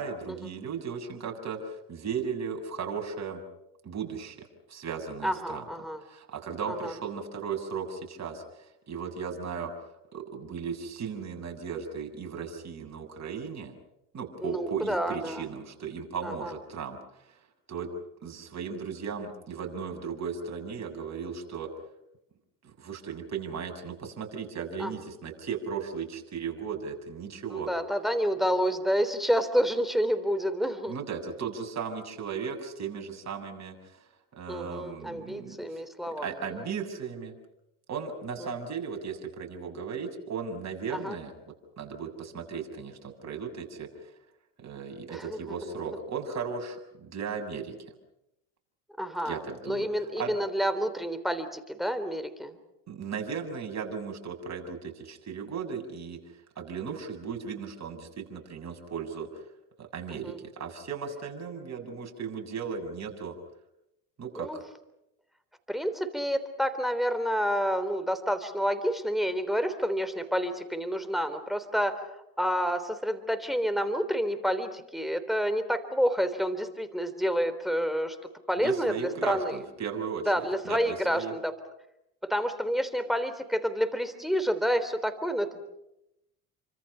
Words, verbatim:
другие Мгм. люди очень как-то верили в хорошее будущее, в связанное с Ага, Трампом. ага, А когда он ага. пришел на второй срок сейчас, и вот я знаю, э, были сильные надежды и в России, и на Украине, ну, по, Ну по их да, да. причинам, что им Ага. поможет Трамп, то своим друзьям и в одной, и в другой стране я говорил, что вы что, не понимаете? Ну, посмотрите, Ага. оглянитесь на те прошлые четыре года, это Ну ничего. да, тогда не удалось, да, и сейчас тоже ничего не будет, да? Ну да, это тот же самый человек с теми же самыми Мгм. эм, Амбициями и а- словами, да? амбициями. Он на самом Мгм. деле, вот если про него говорить, он, Ага. наверное, вот надо будет посмотреть, конечно, вот пройдут эти, э, и этот его срок, он хорош для Америки, я Ага. так Но думаю. имен именно А для внутренней политики, да, Америки? Наверное, я думаю, что вот пройдут эти четыре года, и, оглянувшись, будет видно, что он действительно принес пользу э, Мгм. Америке. А всем остальным, я думаю, что ему дела нету, ну Ну, как, в в принципе, это так, наверно, ну, достаточно логично. Не, я не говорю, что внешняя политика не нужна, но просто, а, сосредоточение на внутренней политике- это не так плохо, если он действительно сделает, э, что-то для полезное для своих граждан страны. в первую Да, для очередь. Да, своих для граждан, своих. да. Пот потому что внешняя политика- это для престижа, да, и всё такое, но это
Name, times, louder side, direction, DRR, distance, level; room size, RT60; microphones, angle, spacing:
voice 1, 0.0-3.4 3.8-5.6 6.0-9.7 10.1-13.7 14.1-17.4 17.7-17.9 18.2-21.7 22.6-27.7 30.9-34.0 34.3-35.8 36.2-37.3 37.9-41.3 41.8-43.9 44.6-47.7 49.3-49.9 50.2-50.4 52.9-56.2 56.6-59.3 59.8-63.3 64.2-64.7 78.6-81.3, right 6 dB, 40° right, 3 dB, 7.2 m, -36 dB
voice 2, 5.2-6.0 6.7-6.9 14.4-15.4 16.2-16.5 24.8-24.9 27.5-30.9 34.5-36.3 38.4-38.5 40.9-41.2 45.1-45.9 49.0-49.4 49.7-52.6 60.2-60.4 64.3-64.6 65.7-72.1 72.4-78.2 78.5-79.6 80.3-81.5 82.2-85.6, equal, ahead, 10 dB, 3.5 m, -29 dB
29.0 x 25.5 x 5.8 m, 0.84 s
hypercardioid pair, 80°, 42 cm